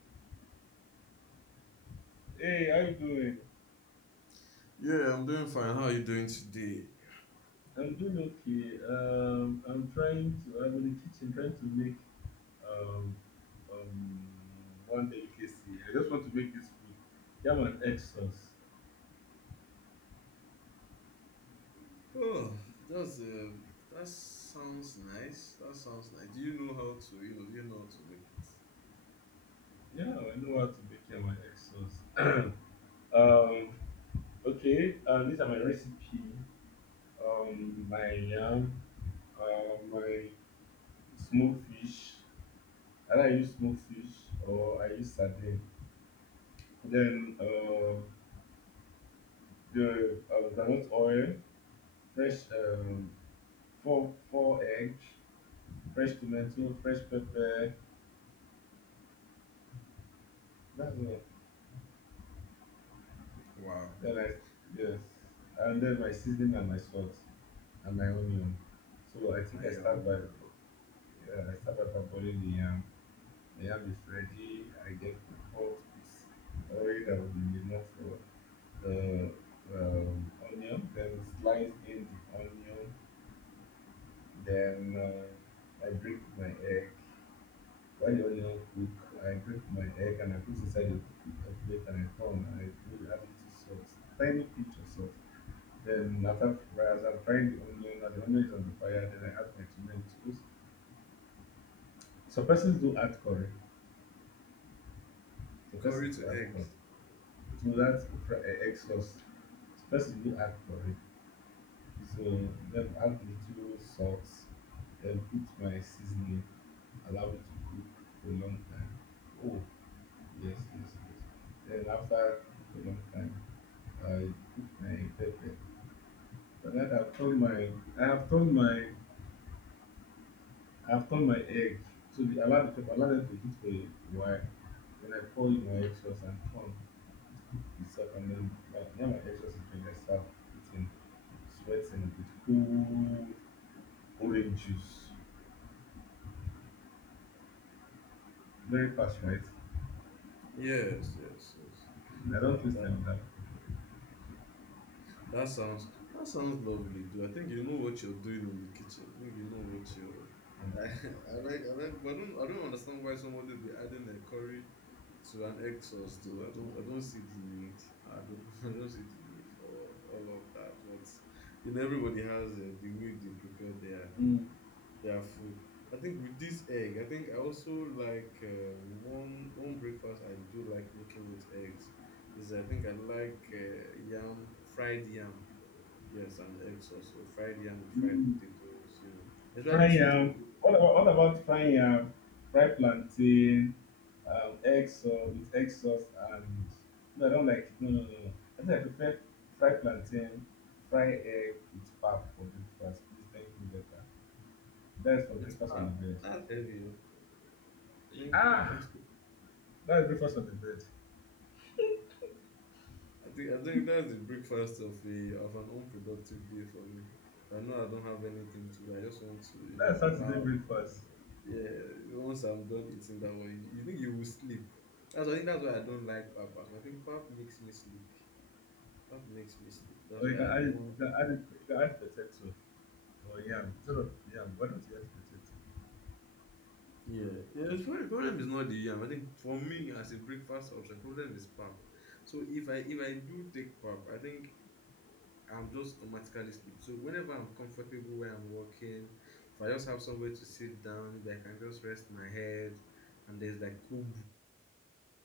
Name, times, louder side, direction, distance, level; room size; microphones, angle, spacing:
voice 1, 2.4-3.3 7.8-10.9 11.2-11.9 12.6-13.1 13.7-14.3 14.9-16.6 17.4-18.3 29.9-30.7 31.1-31.4 31.7-31.9 32.2-32.5 33.1-33.7 34.4-35.9 36.2-36.4 37.2-38.8 39.4-40.3 41.3-42.1 43.1-44.0 44.4-45.6 46.8-48.0 49.7-51.4 52.2-53.1 53.8-54.9 56.0-57.7 60.8-61.2 64.0-64.4 64.7-65.0 65.6-67.1 67.8-68.5 69.1-70.2 71.3-72.8 73.6-75.1 75.5-75.8 76.7-78.2 78.8-79.4 79.7-82.1 82.3-82.9 84.5-85.3 85.8-86.9 88.0-91.0 91.5-92.7 93.0-93.2 93.7-93.8 94.2-94.7 95.0-95.1 95.9-99.5 99.8-100.0 102.4-103.5 105.8-106.7 107.6-108.0 108.3-109.1 109.9-111.0 112.1-114.2 115.0-116.4 117.1-117.4 117.7-117.8 118.2-118.9 119.4-119.6 120.4-120.8 121.7-122.4 122.7-123.3 124.0-125.5 126.6-128.9 130.8-131.8 132.2-134.5 135.0-136.7 137.5-137.6 138.0-140.2 140.7-140.9 141.7-142.1 142.5-143.4 144.2-145.0 148.7-149.4 152.1-153.2 160.6-160.7 174.2-174.4 187.9-188.4 189.7-192.1 192.5-193.7 194.3-196.7 197.2-198.3 198.6-199.2 199.6-200.4 200.9-201.5 202.0-202.5 202.8-202.9 203.3-203.8 205.0-206.2 208.1-208.8 209.9-210.8 211.8-212.0 213.7-213.8 219.8-220.9 230.2-231.4 231.7-232.3 233.3-234.1 234.3-235.0, left 6 dB, 60° left, 0.3 m, -32 dB
voice 2, 4.3-7.2 21.7-23.6 23.9-28.2 63.6-64.0 69.5-70.3 105.8-106.7 150.6-152.1 152.4-152.9 155.1-155.9 156.1-160.3 160.7-164.6 165.2-174.1 175.0-175.6 175.9-181.7 182.3-185.4 186.1-189.2 189.5-190.1 205.4-205.9 206.2-207.0 208.1-208.8 213.2-217.1 217.5-220.4 221.4-224.6 225.1-228.0 229.1-229.8 230.1-230.9 237.1-244.4 245.5-254.2, left 2 dB, 90° left, 1.4 m, -41 dB
8.2 x 3.9 x 3.8 m
head